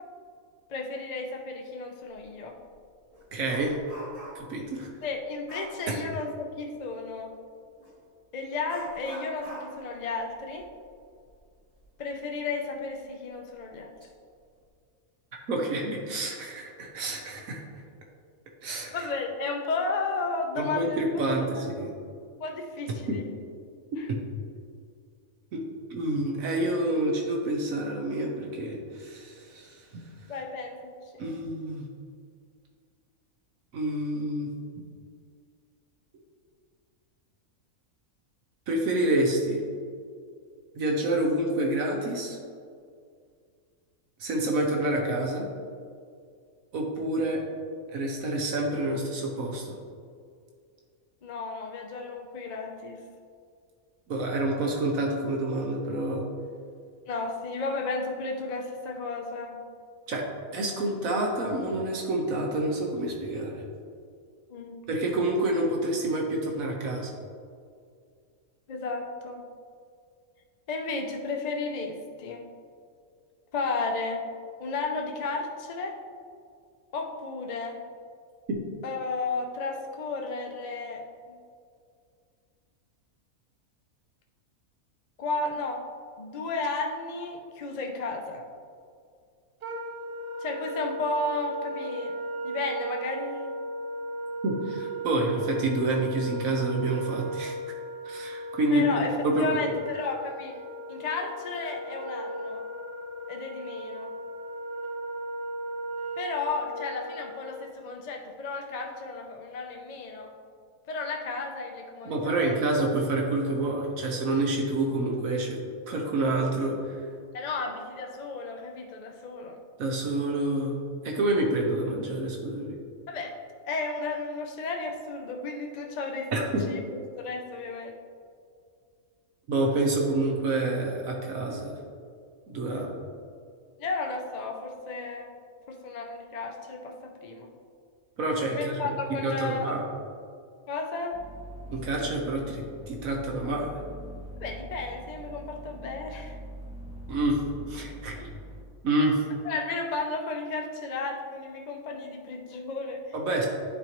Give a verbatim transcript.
preferirei sapere chi non sono io. Ok, capito. Se invece io non so chi sono e, gli al- e io non so chi sono gli altri, preferirei sapere sì chi non sono gli altri. Ok. Vabbè, è un po' È un po' domande un intrippante, po', sì. un po' difficili. Mm, eh, io ci devo pensare alla mia perché... Vai, pensaci. Mm, mm, preferiresti viaggiare ovunque gratis senza mai tornare a casa oppure restare sempre nello stesso posto? No, no, viaggiare ovunque gratis. Boh, era un po' scontato come domanda, però... No, sì, vabbè, penso pure tu la stessa cosa. Cioè, è scontata, ma non è scontata, non so come spiegare. Mm, Perché comunque non potresti mai più tornare a casa. esatto. E invece preferiresti fare un anno di carcere oppure eh, trascorrere qua, no, due anni chiuso in casa? Cioè, questo è un po', capi, dipende, magari... Poi, in effetti, i due anni chiusi in casa li abbiamo fatti. Eh no, Quindi, proprio... effettivamente, però, capi, in carcere è un anno ed è di meno. Però, cioè, alla fine è un po' lo stesso concetto, però il carcere è una- un anno in meno. Però la casa e le Ma però comodità. in casa puoi fare quello che vuoi. Cioè, se non esci tu, comunque esce qualcun altro Eh no, abiti da solo, capito? Da solo. da solo. E come mi prendo da mangiare, scusami? Vabbè, è una- uno scenario assurdo, quindi tu ci avresti il cibo e tutto il resto, ovviamente. Boh, penso comunque a casa. Due anni. Io non lo so, forse, forse un anno di carcere passa prima. Però, cioè, ti, Almeno farlo ti con... trattano male. Cosa? In carcere però ti, ti trattano male. Beh, dipende, se io mi comporto bene. Mm. Mm. Almeno parlo con i carcerati, con i miei compagni di prigione. Vabbè,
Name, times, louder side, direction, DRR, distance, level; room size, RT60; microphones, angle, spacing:
voice 1, 0.7-2.6 5.0-7.3 8.3-10.7 12.0-13.9 18.9-21.0 22.4-23.2 24.0-24.1 30.3-31.3 51.2-53.0 57.1-59.6 64.5-64.8 68.7-69.4 70.7-72.4 73.5-74.2 74.6-76.0 76.9-77.8 78.8-81.4 85.2-85.9 86.2-88.4 90.4-92.1 92.4-93.5 98.7-99.1 99.4-100.6 100.9-102.7 103.3-104.1 106.2-110.3 110.9-112.6 117.3-119.6 123.1-123.3 123.6-126.3 126.7-126.8 127.2-127.9 132.7-132.9 133.8-135.3 135.7-137.5 138.5-139.7 140.7-141.2 144.4-146.4 148.1-148.3 149.4-153.5, left 3 dB, 60° left, 2 dB, 0.4 m, -33 dB
Dog, 2.1-2.3 2.7-4.6 5.5-5.8 7.8-8.0 8.7-12.0 12.3-12.4 12.9-13.0 13.7-14.1 14.4-14.7, equal, 30° right, 1.1 m, -45 dB
voice 2, 3.3-3.7 4.3-4.9 15.5-17.8 18.6-19.1 20.6-21.9 23.1-23.2 24.1-24.2 25.5-25.6 25.9-30.0 31.2-31.9 33.7-34.5 38.7-39.6 40.7-42.4 44.2-45.5 46.7-47.4 47.9-49.8 54.1-56.2 60.1-60.3 60.5-63.6 64.9-67.1 94.4-97.6 98.0-99.5 112.0-115.6 115.9-117.0 119.8-120.7 121.0-122.8 126.3-126.6 129.5-131.7 132.5-133.0 138.2-139.0 139.2-139.8 141.7-143.7 147.1-147.4 147.7-148.1 148.8-149.2 153.1-153.5, right 1 dB, 75° right, 0 dB, 1.3 m, -28 dB
Wind instrument woodwind instrument, 89.6-107.7, right 1 dB, 50° right, 0.9 m, -36 dB
sound 1, 141.1-148.6, right 1 dB, 10° right, 0.4 m, -43 dB
9.9 x 4.5 x 3.0 m, 2.2 s
omnidirectional pair, 1.5 m